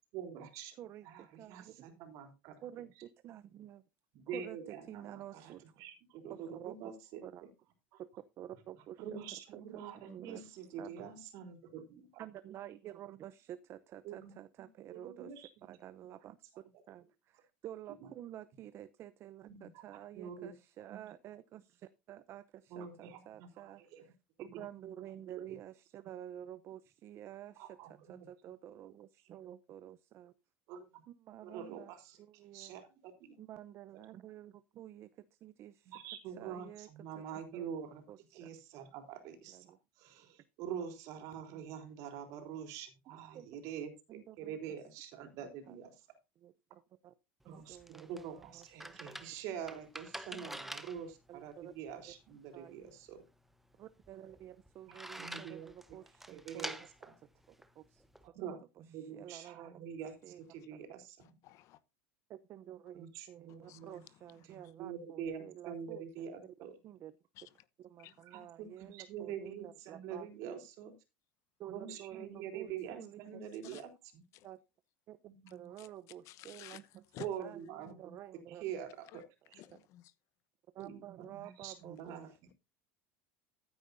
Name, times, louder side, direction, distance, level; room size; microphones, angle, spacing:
voice 1, 0.1-0.7 1.0-2.7 4.1-5.5 5.8-7.5 7.9-8.0 9.0-12.2 14.0-15.5 18.0-18.1 19.4-20.5 22.7-24.1 24.5-24.6 25.4-25.5 27.6-28.3 30.7-31.0 31.4-32.2 32.5-33.4 35.8-38.0 38.3-39.7 40.0-46.0 47.4-53.2 54.9-56.0 56.3-56.8 58.2-61.4 62.9-64.0 64.4-66.8 68.2-70.9 71.7-74.2 75.3-75.7 77.2-78.2 78.5-79.2 79.5-79.6 80.8-82.5, right 8 dB, 60° right, 3.6 m, -46 dB
voice 2, 0.8-1.9 2.6-3.8 4.3-5.6 6.3-6.8 7.2-7.5 8.0-8.1 8.4-9.2 9.5-10.4 10.8-10.9 12.2-15.3 15.6-16.5 16.9-27.8 28.1-30.3 31.1-31.9 32.2-32.8 33.4-35.9 36.4-36.9 37.2-37.7 38.1-38.5 39.5-39.8 43.3-43.6 44.1-44.7 45.4-45.8 46.4-47.1 47.7-49.0 51.3-51.7 52.5-52.8 53.8-56.8 57.8-58.0 59.0-59.8 60.2-60.4 60.7-60.8 62.3-66.0 66.8-67.1 67.8-70.6 71.6-73.4 74.4-74.6 75.1-75.2 75.5-77.0 77.4-78.6 80.7-82.5, right 11 dB, 45° right, 0.7 m, -50 dB
sound 1, 47.4-58.3, right 1 dB, 5° right, 0.9 m, -48 dB
voice 3, 61.2-61.8 63.5-64.0 67.4-67.5 68.0-68.2 73.6-73.8 74.3-74.5 75.8-75.9 76.2-76.8 77.1-77.3 79.1-79.2 79.5-80.1, left 13 dB, 55° left, 0.9 m, -53 dB
14.5 x 9.2 x 2.6 m
supercardioid pair, 125°, 6 cm